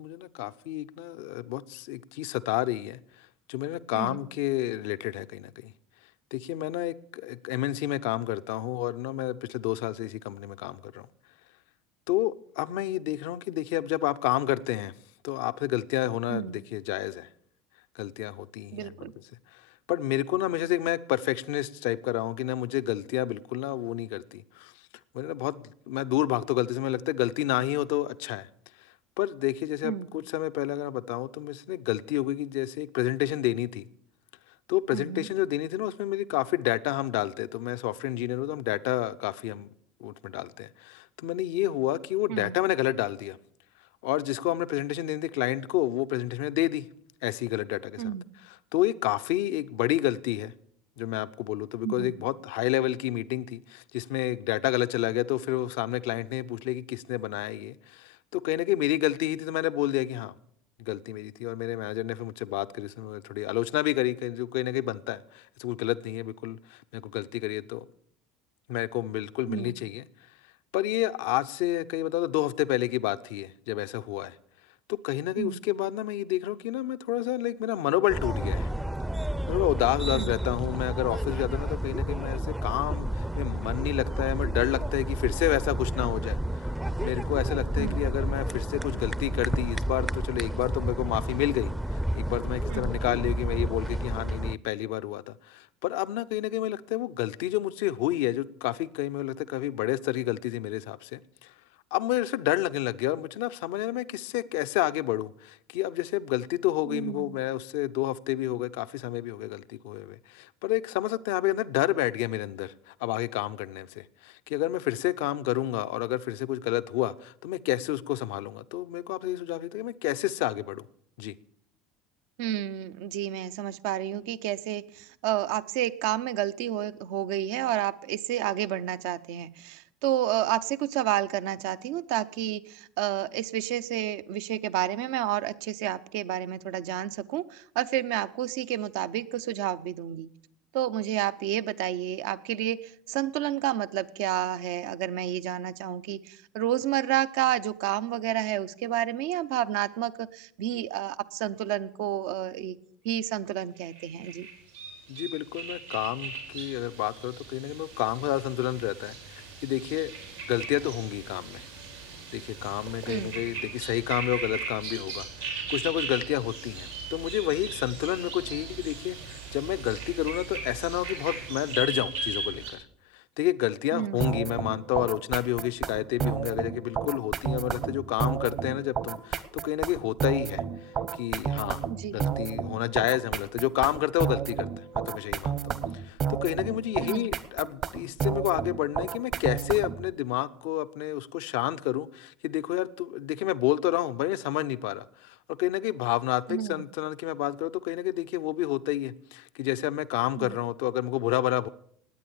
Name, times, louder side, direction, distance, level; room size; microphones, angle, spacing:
voice 1, 0.0-3.0 3.5-5.7 6.3-11.1 12.1-14.9 15.2-17.3 18.0-19.1 19.5-19.6 19.9-24.7 25.1-28.5 29.2-33.9 34.7-39.7 40.0-43.4 44.0-46.9 47.2-48.1 48.5-50.5 51.0-60.3 60.8-67.8 68.7-70.1 70.7-74.4 74.9-78.7 79.5-86.4 87.0-101.5 101.9-120.8 121.2-121.3 155.1-160.1 160.5-161.6 162.3-172.8 173.1-181.9 182.1-201.7, left 15 dB, 70° left, 0.5 m, -29 dB
voice 2, 16.3-16.6 18.7-19.1 29.8-30.1 34.9-35.3 42.3-42.6 48.0-48.2 51.8-52.2 69.5-69.7 75.4-75.6 80.1-80.4 87.8-88.0 92.7-93.0 106.9-107.3 122.4-140.3 140.7-152.8 153.0-154.5 163.1-163.4 173.9-174.3 181.9-182.2 187.0-187.3 196.5-196.8 200.4-200.6, right 12 dB, 70° right, 0.6 m, -30 dB
sound 1, 78.1-94.6, right 1 dB, 5° right, 0.5 m, -30 dB
sound 2, 153.8-172.7, right 4 dB, 90° right, 4.6 m, -38 dB
sound 3, 174.2-190.1, right 8 dB, 50° right, 1.1 m, -31 dB
19.0 x 9.0 x 7.0 m
hypercardioid pair, 70°, 0 cm